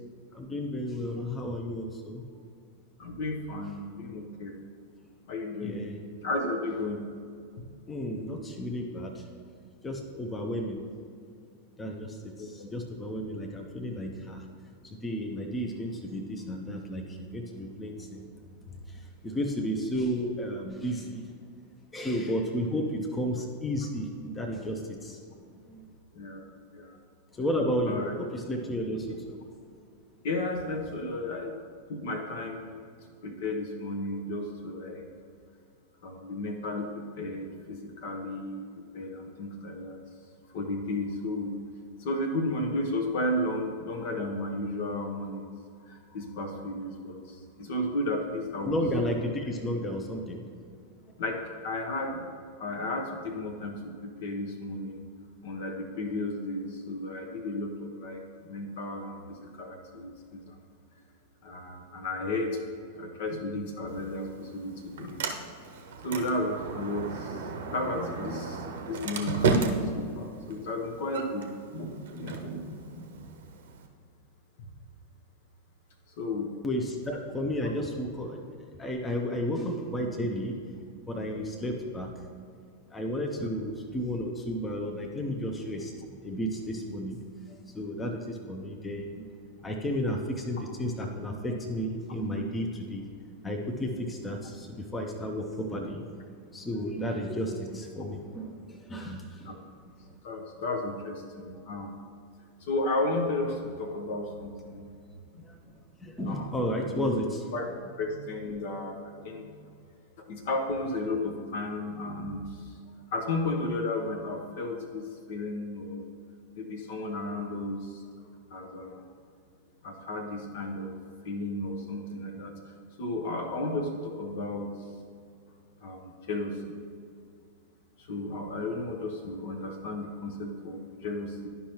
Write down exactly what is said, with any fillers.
I'm doing very well. How are you also? I'm doing fine. I'm doing okay. How you doing? Yeah. How's your day going? Mm, not really bad. Just overwhelming. That's just it's just overwhelming. Like I'm feeling like ah, today my day is going to be this and that. Like it's going to be plenty. It's going to be so um, busy. So, but we hope it comes easy. That is just it. Yeah, yeah. So, what about you? Alright. Hope you slept well also too. Yes, that's well. I took my time to prepare this morning just to like um, be mentally prepared, physically prepared, and things like that for the day. So it was a good morning. Though it was quite long, longer than my usual mornings this past few days, but it was good at least. I was Longer, like the day is longer or something. like I had I had to take more time to prepare this morning on like the previous days. So I did a lot of like mental and physical activities and uh, and I ate. I tried to eat as early as possible today. So that was how about this this morning. So it has been quite good. So Wait, that, for me, I just woke up. I, I, I woke up quite early, but I slept back. I wanted to do one or two, but I was like, let me just rest a bit this morning. So that is it for me. Then I came in and fixing the things that can affect me in my day to day. I quickly fixed that so before I start work properly. So that is just it for me. that's that's interesting. Um, so I wanted us to talk about something um, All right, what's it? quite interesting that I think it happens a lot of time, and at one point or the other we might have felt this feeling of maybe someone around us has uh, has had this kind of feeling or something like that. So uh, I want us to talk about um, jealousy. So I, I really want us to understand the concept of jealousy.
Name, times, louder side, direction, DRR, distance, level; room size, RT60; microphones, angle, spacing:
voice 1, 0.3-2.2 5.6-6.0 7.9-9.2 9.8-10.9 11.8-14.5 14.8-18.3 18.9-21.3 21.9-25.2 25.7-25.8 27.3-29.4 48.6-50.5 76.6-78.4 78.8-80.6 81.1-82.1 82.9-87.2 87.7-89.2 89.6-93.0 93.4-96.1 96.5-99.5 105.4-105.5 106.0-107.5, equal, 15° left, 2 dB, 0.8 m, -32 dB
voice 2, 3.0-4.6 5.3-5.9 6.2-7.1 12.4-12.8 26.1-27.0 27.9-28.1 30.2-31.5 31.9-32.7 33.2-35.1 36.0-38.7 38.9-40.0 40.5-41.6 42.0-45.5 45.9-48.8 51.2-52.3 52.6-55.0 55.4-60.6 61.4-62.6 62.9-65.3 66.0-73.2 74.6-74.7 76.2-76.5 83.4-83.5 99.4-99.6 100.2-101.9 102.6-104.9 106.2-106.5 107.5-107.7 108.0-109.6 110.3-112.5 113.1-116.1 116.5-118.0 118.5-119.1 119.8-121.0 121.2-122.6 123.0-124.7 125.8-126.7 128.0-131.5, left 2 dB, 50° left, 3 dB, 1.0 m, -33 dB
Sliding door, 63.9-73.9, right 4 dB, 55° right, 0.8 m, -34 dB
11.5 x 5.5 x 2.9 m, 2.3 s
figure-of-eight pair, 90°, 0 cm